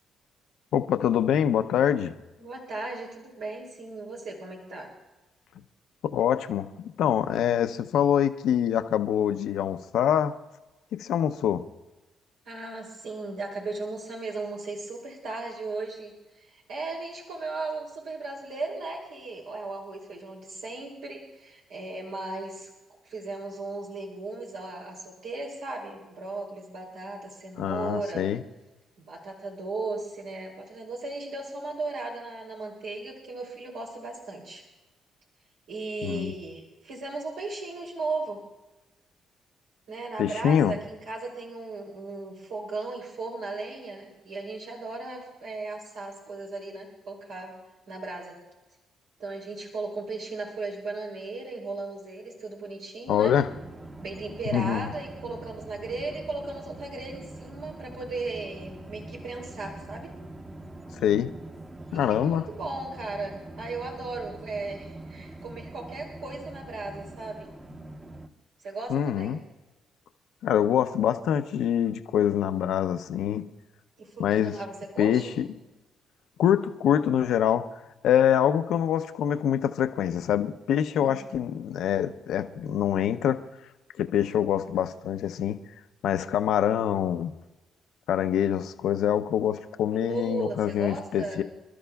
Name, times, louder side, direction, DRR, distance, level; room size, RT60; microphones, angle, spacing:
voice 1, 0.7-2.1 6.0-10.3 10.9-11.6 27.6-28.4 36.0-36.3 40.2-40.7 53.1-53.5 54.5-54.9 61.0-61.3 61.9-62.5 68.9-69.4 70.4-73.4 74.2-74.6 75.0-75.5 76.4-77.6 78.0-83.4 84.0-85.6 86.0-87.3 88.1-91.4, left 9 dB, 80° left, 9 dB, 0.7 m, -25 dB
voice 2, 2.4-4.9 12.4-22.7 23.0-28.2 29.0-34.6 35.7-38.4 39.9-47.5 47.9-48.4 49.2-53.4 54.0-60.1 61.9-67.5 68.6-69.4 74.0-75.2 81.0-81.4 89.9-91.4, right 3 dB, 85° right, -3 dB, 2.9 m, -36 dB
sound 1, 53.2-68.3, right 2 dB, 25° right, 1.0 m, -43 dB
29.0 x 12.5 x 2.3 m, 1.1 s
cardioid pair, 90°, 0 cm